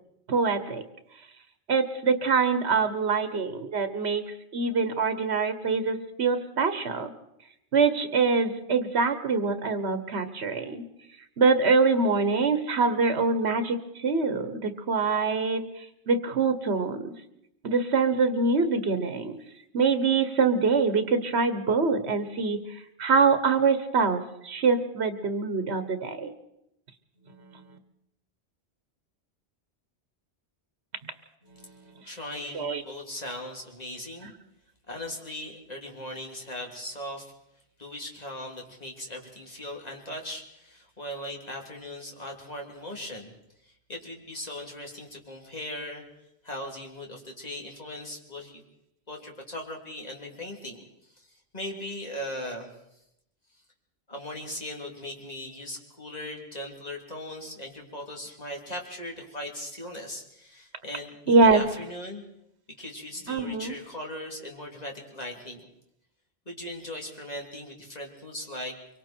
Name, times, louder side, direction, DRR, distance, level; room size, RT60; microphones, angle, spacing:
voice 1, 0.3-0.8 1.7-4.2 4.5-7.1 7.7-10.9 11.4-17.1 17.6-19.4 19.7-26.3 27.4-27.6 31.6-31.7 32.5-32.8 61.3-61.6 63.3-63.7, right 4 dB, 80° right, 10 dB, 1.5 m, -24 dB
voice 2, 32.1-34.3 34.9-37.3 37.8-43.4 43.6-46.0 46.4-48.6 49.1-52.8 54.1-62.2 62.8-65.7 66.5-68.8, left 1 dB, 40° left, 0 dB, 3.4 m, -39 dB
24.5 x 24.0 x 4.5 m, 0.82 s
omnidirectional pair, 1.1 m